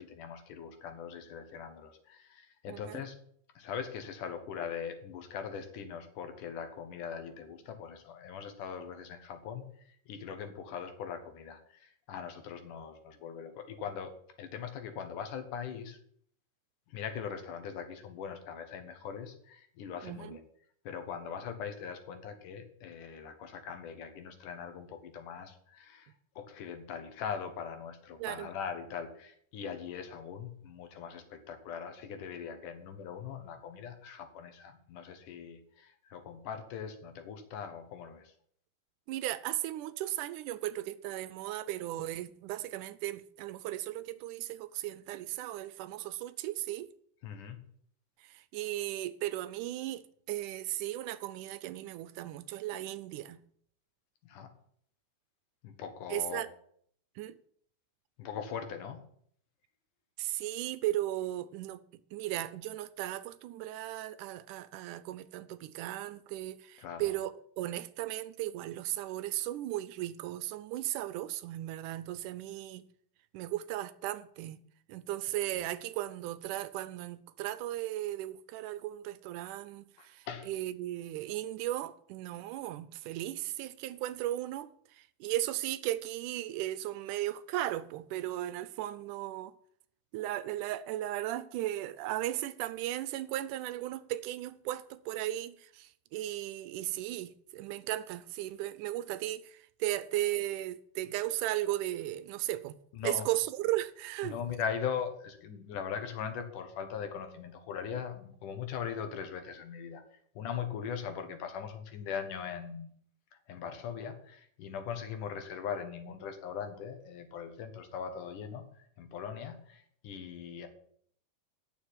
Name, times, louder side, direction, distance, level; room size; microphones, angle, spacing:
voice 1, 0.0-3.2 3.6-14.1 14.4-16.0 16.9-20.4 20.8-38.3 47.2-47.6 54.2-54.5 55.6-56.4 58.2-59.0 66.8-67.1 80.0-80.5 102.9-103.3 104.2-112.9 113.5-120.7, left 7 dB, 75° left, 2.8 m, -41 dB
voice 2, 2.7-3.0 20.0-20.4 28.2-28.5 39.1-46.9 48.2-53.4 56.1-56.5 57.2-57.4 60.2-61.8 62.1-72.9 73.3-89.5 90.1-102.8 103.0-104.4, right 14 dB, 80° right, 2.1 m, -36 dB
9.0 x 7.2 x 9.0 m
omnidirectional pair, 3.7 m